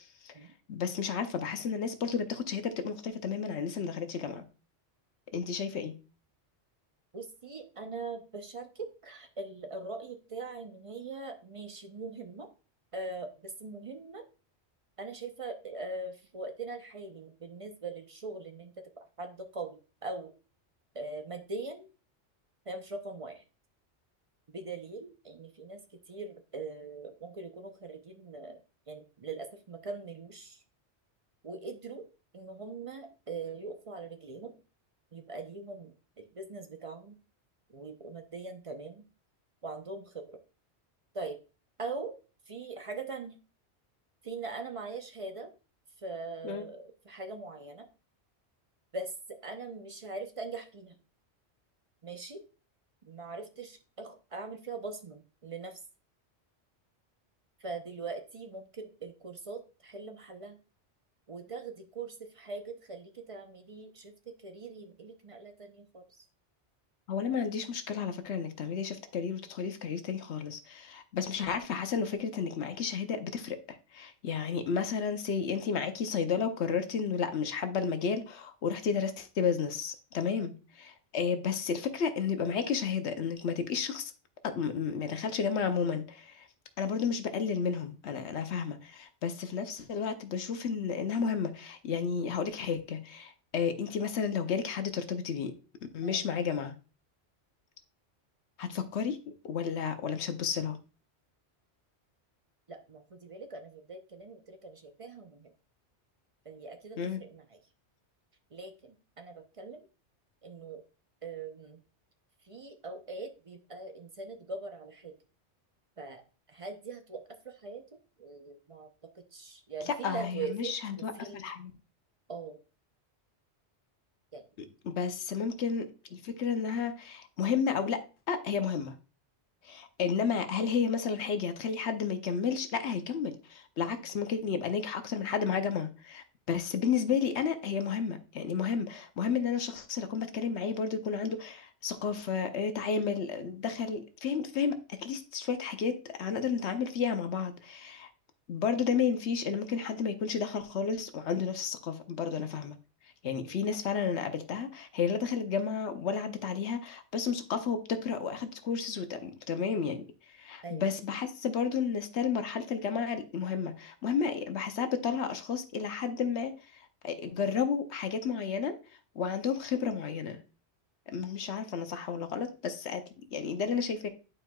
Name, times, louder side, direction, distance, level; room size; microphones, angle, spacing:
voice 1, 0.0-0.3 0.7-4.4 5.3-6.0 46.4-46.6 67.1-84.1 84.4-86.5 86.8-95.5 95.9-96.7 98.6-100.8 107.0-107.2 119.9-121.7 124.6-128.0 128.3-128.9 129.6-148.1 148.5-152.8 153.2-168.7 169.1-170.4 171.1-174.1, left 6 dB, 80° left, 1.0 m, -32 dB
voice 2, 7.1-12.5 12.9-14.3 15.0-18.7 19.2-20.3 20.9-21.9 22.7-23.4 24.5-25.8 26.1-28.6 28.9-30.6 31.4-32.0 32.3-34.5 35.1-37.2 37.7-39.0 39.6-40.4 41.1-41.4 41.8-42.1 42.5-43.3 44.2-45.5 46.0-47.9 48.9-51.0 52.0-52.4 53.0-55.8 57.6-60.6 61.3-66.3 80.4-80.5 96.0-96.2 102.7-105.5 106.4-107.6 108.5-109.9 110.4-110.8 111.2-111.8 112.4-115.2 116.0-116.2 116.5-117.8 118.2-118.9 119.3-121.5 122.3-122.6 124.3-124.5 153.4-153.6 160.6-160.9, right 3 dB, 35° right, 0.6 m, -41 dB
11.0 x 4.4 x 2.3 m
omnidirectional pair, 1.2 m